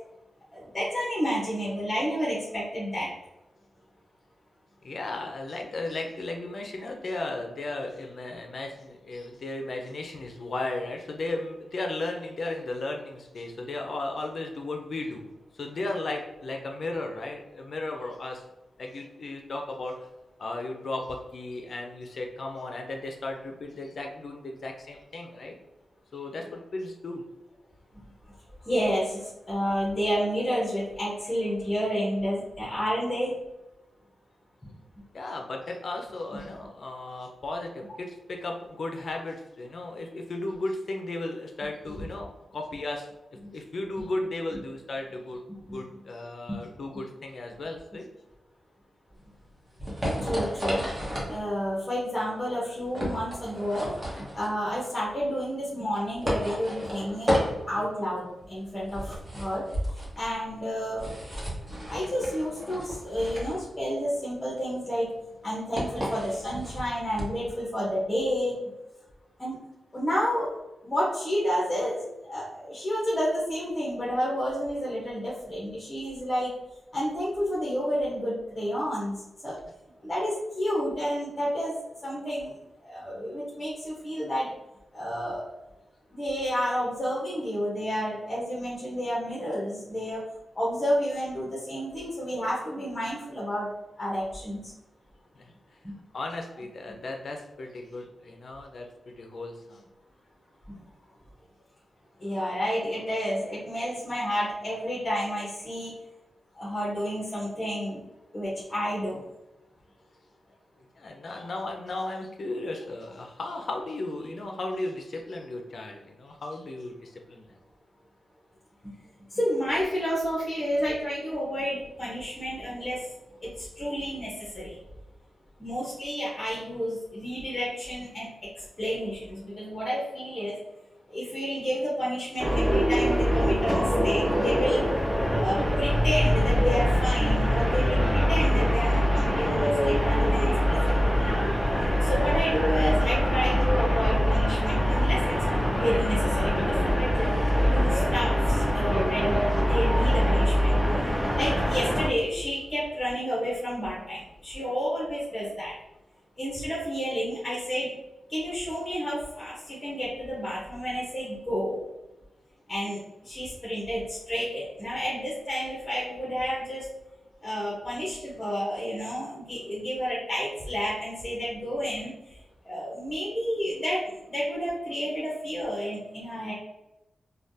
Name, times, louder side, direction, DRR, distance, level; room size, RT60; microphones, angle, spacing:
voice 1, 0.5-3.1 28.6-33.3 41.9-42.0 45.7-45.8 46.5-46.6 50.2-50.8 51.3-53.9 54.3-57.3 57.7-59.6 60.2-61.2 61.9-65.1 65.4-68.5 69.4-69.6 69.9-70.5 70.8-76.5 76.9-79.2 79.4-79.6 80.0-82.6 82.8-84.5 84.9-85.5 86.1-90.2 90.5-93.7 94.0-94.7 95.8-95.9 100.7-100.8 102.2-105.9 106.5-108.0 108.3-109.2 118.8-118.9 119.3-123.1 123.4-124.8 125.6-130.6 131.1-134.9 135.3-141.5 142.0-145.4 145.7-147.3 147.7-155.7 156.4-157.9 158.3-161.9 162.7-166.9 167.4-172.4 172.6-176.5, equal, 20° left, -6 dB, 0.9 m, -30 dB
voice 2, 4.8-18.4 18.8-20.0 20.4-25.6 26.1-27.2 34.7-34.8 35.1-43.1 43.5-48.1 95.3-95.5 96.1-98.9 99.2-99.9 111.0-117.5, left 2 dB, 60° left, 2 dB, 0.4 m, -35 dB
sound 1, 49.2-67.5, equal, 25° right, 1.2 m, -33 dB
sound 2, 132.4-152.1, equal, ahead, 0.5 m, -24 dB
3.3 x 2.2 x 2.7 m, 0.95 s
cardioid pair, 70°, 0 cm